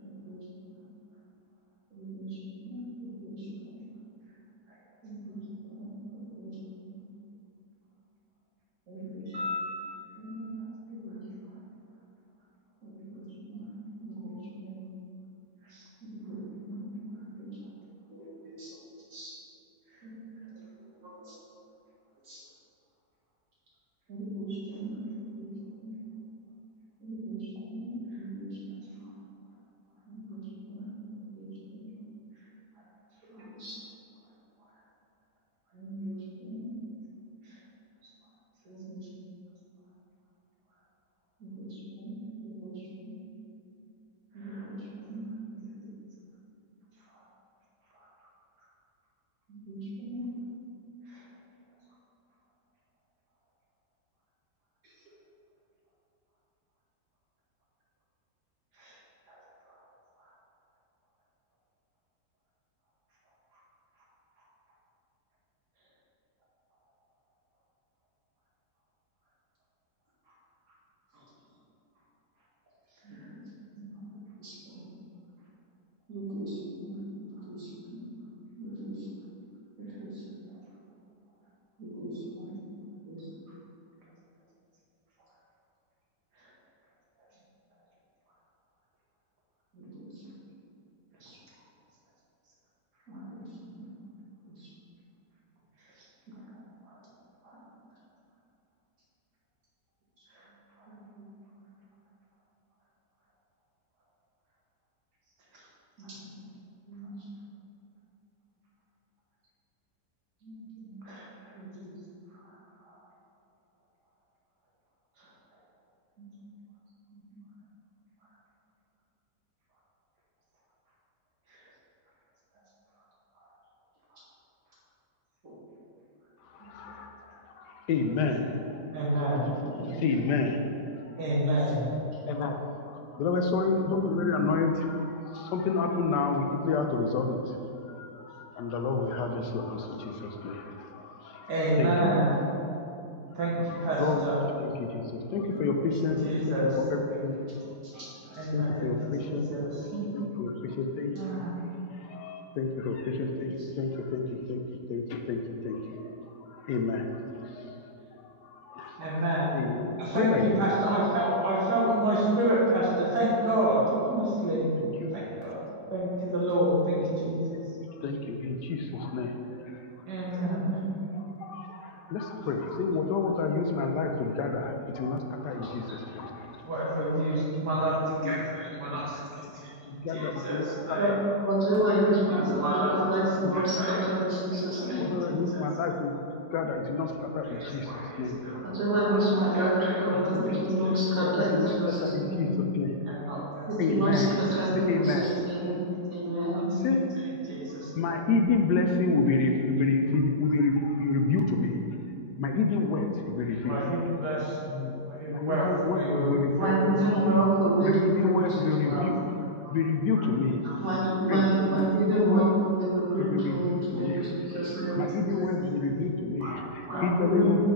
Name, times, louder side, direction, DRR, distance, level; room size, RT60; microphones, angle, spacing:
voice 1, 0.0-0.4 0.6-0.8 1.9-3.8 5.0-5.4 5.7-6.5 6.9-7.0 8.9-9.9 10.2-10.5 10.9-11.2 12.8-13.7 14.0-14.9 16.0-17.5 18.1-18.8 19.1-19.4 20.0-20.4 21.2-21.3 22.2-22.4 24.1-25.5 25.8-25.9 27.0-28.9 30.1-31.9 33.3-33.8 35.7-36.7 38.6-39.0 41.4-43.2 44.3-45.9 49.5-50.2 54.8-54.9 71.1-71.2 73.0-73.4 73.7-73.9 74.4-74.8 76.1-77.0 77.5-78.0 78.6-79.1 79.8-80.2 81.8-82.6 83.1-83.3 89.7-90.2 91.2-91.4 93.1-93.4 93.7-93.9 94.5-94.7 100.9-101.2 106.0-106.3 106.9-107.1 110.4-111.0 111.5-111.9 116.2-116.3 117.1-117.4 125.4-125.5 126.6-126.7 129.4-130.1 134.0-134.3 135.3-135.4 141.9-142.1 145.3-145.9 146.2-146.3 147.9-148.4 149.9-150.2 153.6-153.7 160.5-160.8 170.3-170.9 180.9-181.1 181.4-182.6 182.9-185.2 187.6-187.7 188.6-189.7 190.0-192.5 193.7-195.8 196.1-196.7 206.6-208.6 208.9-209.0 210.8-215.0 216.9-217.6, right 1 dB, 55° right, -7 dB, 2.2 m, -31 dB
voice 2, 32.3-32.8 33.3-33.5 37.4-37.6 38.0-38.1 44.3-44.7 47.0-47.2 47.9-48.3 51.0-51.3 58.7-59.8 60.2-60.3 63.5-63.6 64.0-64.1 64.4-64.5 65.8-65.9 70.3-70.4 70.7-70.8 71.1-71.2 72.9-73.3 79.9-80.0 80.5-80.6 83.5-83.6 86.3-86.6 87.2-87.3 91.1-91.4 93.1-93.3 95.8-97.0 97.4-97.6 100.3-101.0 105.5-105.7 106.0-106.1 107.0-107.1 111.0-111.5 112.3-113.0 115.2-115.6 118.2-118.4 121.5-121.7 122.5-122.6 123.0-123.1 123.3-123.5 124.1-124.2 127.2-127.4 128.9-129.5 131.2-131.9 141.5-142.3 143.3-144.4 145.9-147.2 147.4-147.5 148.3-149.9 151.1-151.6 158.0-158.1 159.0-159.5 160.0-164.8 165.1-167.8 170.1-170.8 176.6-181.1 182.0-184.2 184.8-185.6 187.2-189.2 189.5-190.2 191.4-191.5 193.0-194.9 195.5-195.7 196.7-196.8 197.1-198.2 203.6-206.8 207.3-207.4 208.4-209.8 210.1-210.3 210.6-210.8 213.1-213.3 214.7-215.0 215.3-215.7 216.4-217.1 217.4-217.6, right 1 dB, 75° right, -5 dB, 1.9 m, -31 dB
voice 3, 126.4-127.2 127.5-128.8 129.9-130.7 132.3-137.4 137.9-141.5 141.8-141.9 144.0-144.2 144.6-146.3 146.9-147.4 148.5-149.5 150.4-151.4 152.0-154.6 154.9-156.2 156.5-157.8 158.4-159.0 159.5-160.4 165.0-165.1 168.0-169.8 171.2-176.7 178.2-178.3 179.9-181.0 183.4-183.5 185.0-186.2 186.5-187.9 188.2-188.4 190.3-191.7 192.0-192.9 193.8-194.3 194.9-195.3 196.8-197.0 198.0-201.8 202.4-203.8 205.3-206.7 207.8-209.2 209.7-210.6 211.2-212.5 213.2-214.2 215.0-216.5 217.0-217.6, left 4 dB, 90° left, 4 dB, 1.2 m, -29 dB
5.8 x 5.5 x 4.4 m, 2.7 s
omnidirectional pair, 1.8 m